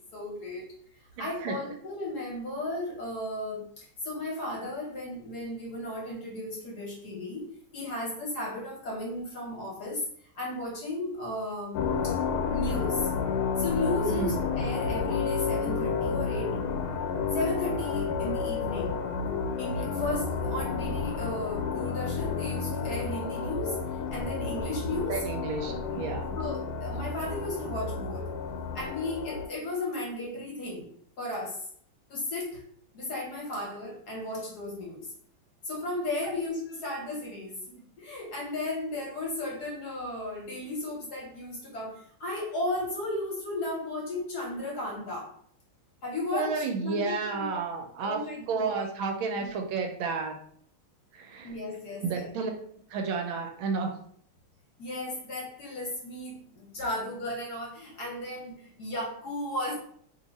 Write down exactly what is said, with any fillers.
So great. I also remember, uh, so my father, when when we were not introduced to Dish T V, he has this habit of coming from office and watching um, news. So news used to air every day seven thirty or eight, seven thirty in the evening. English, first on D D uh, Doordarshan, they used to air Hindi news and then English news. Then English. Yeah. So uh, my father used to watch both, and we it, it was a mandatory thing for us to sit beside my father and watch those news. So from there we used to start the series, and then there were certain uh, daily soaps that used to come. I also used to love watching Chandrakanta. Have you Oh, watched Chandrakanta? yeah, Oh of my course. god! How can I forget that? Yes, yes, The yes. Tilak Khajana and all. Yes, that Tilasmi Jadugar and all, and then Yaku was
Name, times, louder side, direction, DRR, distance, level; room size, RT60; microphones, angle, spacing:
voice 1, 0.1-0.7 1.2-7.5 7.7-13.1 13.6-16.6 17.3-19.0 19.6-25.2 25.7-25.8 26.3-28.3 28.7-30.9 31.2-31.6 32.1-32.6 32.9-35.1 35.6-45.3 46.0-47.6 48.0-48.8 49.4-49.5 51.4-52.3 54.8-59.8, left 1 dB, 60° left, -2 dB, 1.1 m, -35 dB
voice 2, 1.4-1.7 14.1-14.4 25.1-26.4 46.3-50.4 51.1-51.5 52.0-52.5 52.9-54.0, right 4 dB, 75° right, 3 dB, 1.3 m, -31 dB
sound 1, 11.7-29.5, left 5 dB, 85° left, 1.5 m, -31 dB
3.0 x 2.8 x 4.0 m, 0.62 s
omnidirectional pair, 2.4 m